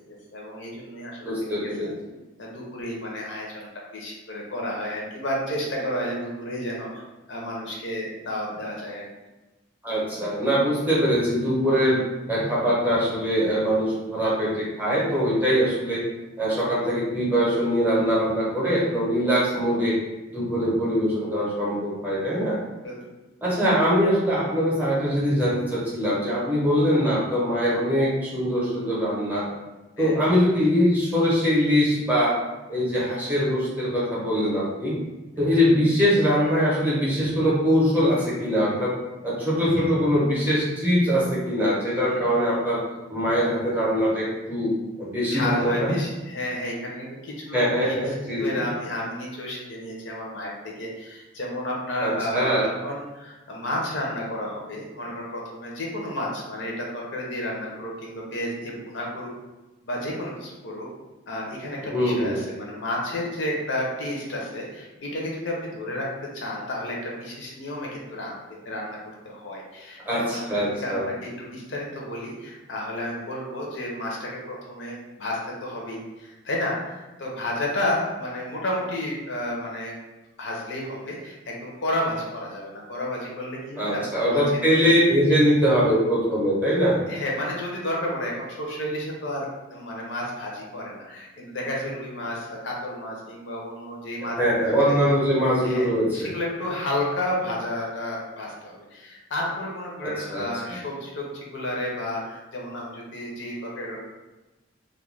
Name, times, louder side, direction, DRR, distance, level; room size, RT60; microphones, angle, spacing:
voice 1, 0.1-1.9 2.4-7.0 7.3-9.0 22.8-22.9 30.0-30.2 42.0-42.5 45.3-50.5 50.8-59.3 59.8-60.9 61.3-66.1 66.3-68.4 68.6-69.0 69.2-79.9 80.4-84.4 84.8-84.9 87.1-89.5 89.7-94.7 95.6-104.0, left 1 dB, 65° left, -2 dB, 0.6 m, -31 dB
voice 2, 1.2-1.9 9.8-12.0 12.3-16.0 16.4-20.0 20.3-22.6 23.4-29.4 30.0-32.4 32.7-34.9 35.4-38.9 39.2-42.8 43.1-44.7 45.0-45.9 47.5-48.6 52.0-52.7 61.8-62.4 70.1-71.0 83.8-87.0 94.4-96.3 100.0-100.5, equal, 10° right, -7 dB, 0.6 m, -22 dB
2.3 x 2.1 x 3.1 m, 1.1 s
head